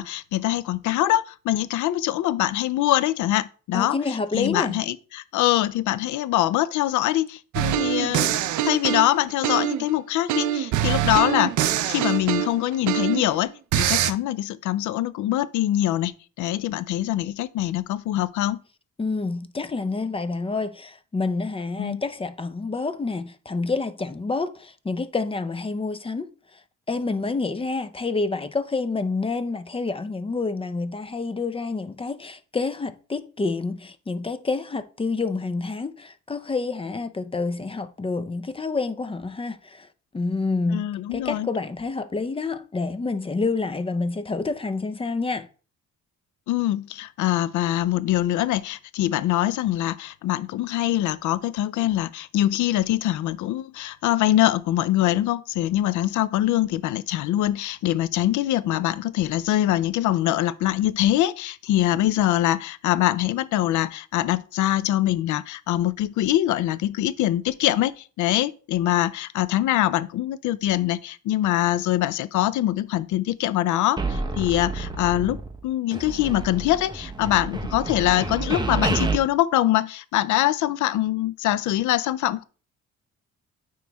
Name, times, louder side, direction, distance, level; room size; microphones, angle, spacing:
voice 1, 0.0-11.5 11.9-16.1 16.4-18.6 21.8-22.0 40.7-41.5 46.5-75.4 75.6-82.4, left 14 dB, 75° left, 0.5 m, -23 dB
voice 2, 3.7-4.8 19.0-26.3 26.9-39.9 40.1-40.8 41.1-45.5, left 3 dB, 20° left, 0.5 m, -28 dB
sound 1, 7.5-9.9 10.3-13.3 13.7-14.1, right 12 dB, 75° right, 0.5 m, -24 dB
sound 2, 74.0-75.6 75.9-79.2, right 3 dB, 15° right, 0.9 m, -29 dB
9.3 x 3.2 x 3.4 m
cardioid pair, 90°, 30 cm